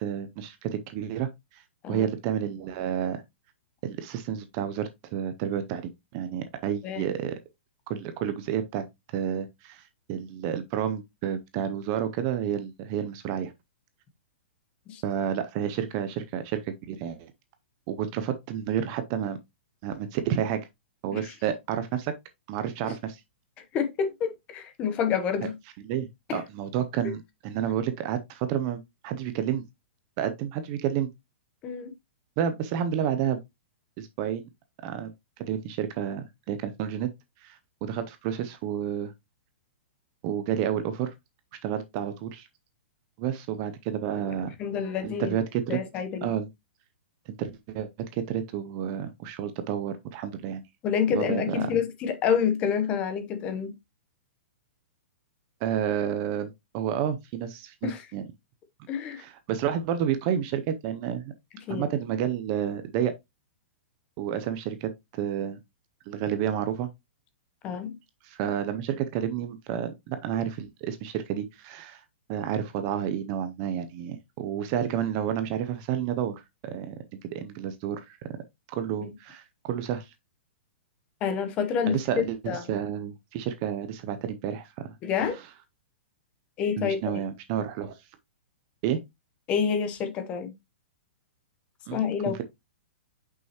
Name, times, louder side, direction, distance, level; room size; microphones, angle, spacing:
voice 1, 0.0-1.6 1.9-3.2 3.8-7.3 7.9-8.8 9.1-9.8 10.1-13.5 15.0-17.3 17.9-19.4 19.8-20.6 21.0-22.1 22.5-23.2 25.8-29.6 30.2-31.1 32.4-33.4 34.0-34.5 34.8-35.1 35.4-37.1 37.4-39.1 40.2-41.1 41.6-42.5 43.2-44.5 45.0-45.8 46.2-46.5 47.4-50.6 51.1-51.6 55.6-58.2 59.2-61.2 61.7-63.1 64.2-65.6 66.1-66.9 68.2-72.0 72.3-78.2 78.7-80.1 81.9-84.9 85.3-85.4 86.8-88.0 88.8-89.0 91.9-92.0 92.3-92.4, right 9 dB, 25° right, 0.5 m, -30 dB
voice 2, 23.7-25.5 26.3-26.4 27.0-27.1 31.6-31.9 44.6-45.4 45.7-46.3 50.8-53.7 57.8-58.0 58.9-59.2 61.7-61.9 67.6-68.0 79.0-79.1 81.2-82.6 85.0-85.4 86.6-87.2 89.5-90.5 91.9-92.4, left 7 dB, 20° left, 0.8 m, -28 dB
6.1 x 5.6 x 2.8 m
hypercardioid pair, 170°, 6 cm